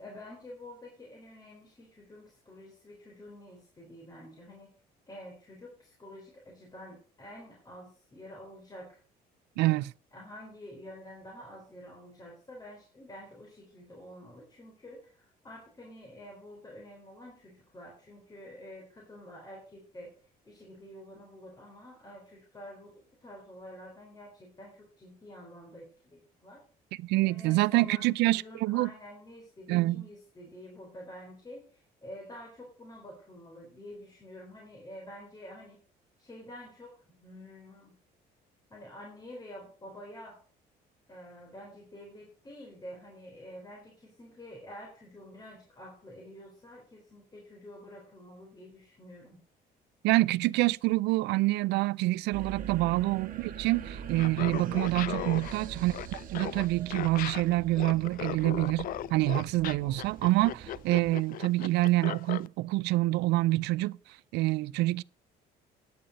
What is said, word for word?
Bence buradaki en önemli şey çocuğun psikolojisi ve çocuğun ne istediği bence. Hani e, çocuk psikolojik açıdan en az yara alacak, Evet. hangi yönden daha az yara alacaksa ben, bence o şekilde olmalı. Çünkü artık hani e, burada önemli olan çocuklar. Çünkü e, kadınla erkek de bir şekilde yolunu bulur ama e, çocuklar bu, bu tarz olaylardan gerçekten çok ciddi anlamda etkileniyorlar. Kesinlikle. Önemli Zaten olan küçük yaş çocuğun grubu aynen ne istediği, evet. kim istediği burada bence e, daha çok buna bakılmalı diye düşünüyorum. Hani e, bence hani şeyden çok hmm, hani anneye veya babaya e, bence devlet değil de hani e, bence kesinlikle eğer çocuğun birazcık aklı eriyorsa kesinlikle çocuğa bırakılmalı diye düşünüyorum. Yani küçük yaş grubu anneye daha fiziksel olarak da bağlı olduğu için e, hani bakıma daha çok muhtaç. Hani bu noktada tabii ki bazı şeyler göz ardı edilebilir. Hani haksız da olsa ama e, tabii ilerleyen okul okul çağında olan bir çocuk e, çocuk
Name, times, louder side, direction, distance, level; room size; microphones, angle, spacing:
voice 1, 0.0-4.7 5.1-9.0 9.6-9.8 10.1-26.6 27.2-35.8 36.2-37.9 38.7-40.4 41.1-49.4 52.8-53.2 55.4-55.9, left 1 dB, 20° left, 3.7 m, -48 dB
voice 2, 9.6-9.9 27.0-28.9 29.7-30.0 50.0-55.9 56.3-64.0 64.3-65.0, right 19 dB, 85° right, 0.4 m, -27 dB
sound 1, 52.3-61.1, right 8 dB, 55° right, 1.5 m, -43 dB
Laughter, 54.1-62.5, left 13 dB, 55° left, 0.4 m, -38 dB
10.0 x 9.4 x 5.1 m
cardioid pair, 110°, 17 cm